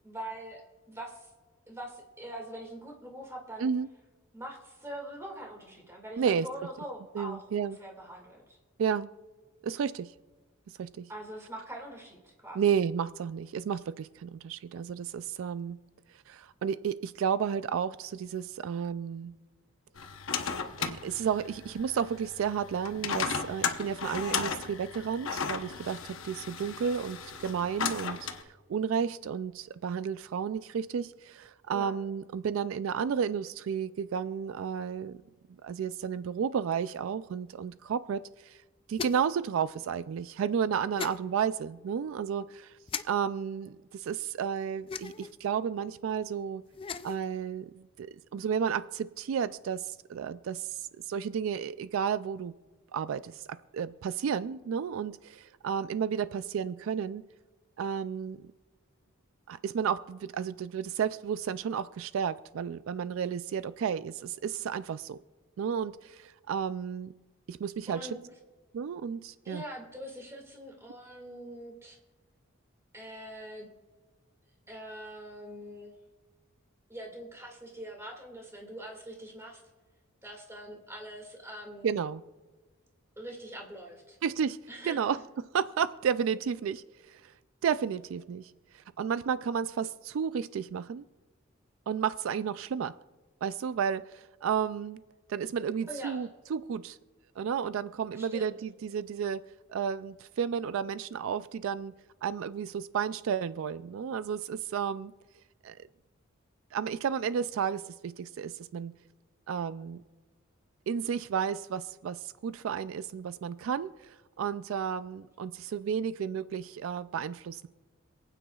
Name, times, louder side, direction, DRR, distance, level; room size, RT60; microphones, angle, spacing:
voice 1, 0.0-0.6 0.9-1.3 1.7-3.7 4.3-8.6 11.1-12.6 31.7-31.9 67.9-68.2 69.4-72.0 72.9-73.7 74.7-75.9 76.9-79.6 80.2-82.0 83.2-84.2 84.7-85.2 95.8-96.3 98.1-98.6, right 1 dB, 15° right, 0 dB, 2.0 m, -43 dB
voice 2, 7.1-7.8 8.8-9.1 9.6-10.1 10.7-11.1 12.6-15.8 16.3-19.3 20.8-28.3 28.7-35.2 35.6-38.6 38.9-42.8 43.0-46.6 47.0-52.5 52.9-57.2 57.8-58.5 59.5-65.2 65.6-67.1 67.5-68.2 68.7-69.6 81.8-82.2 84.2-84.6 84.9-85.2 85.5-87.3 87.6-91.0 91.9-92.9 93.4-95.0 95.3-97.0 97.4-99.4 99.7-101.9 102.2-105.1 105.6-105.8 106.7-108.9 109.5-110.0 110.9-117.7, right 7 dB, 70° right, 14 dB, 0.3 m, -32 dB
sound 1, 20.0-28.4, left 6 dB, 70° left, 0.9 m, -35 dB
sound 2, 38.9-39.4 41.0-41.2 42.9-43.0 44.9-45.3 46.7-47.2, left 6 dB, 25° left, 0.3 m, -37 dB
27.0 x 9.1 x 2.3 m, 1.3 s
head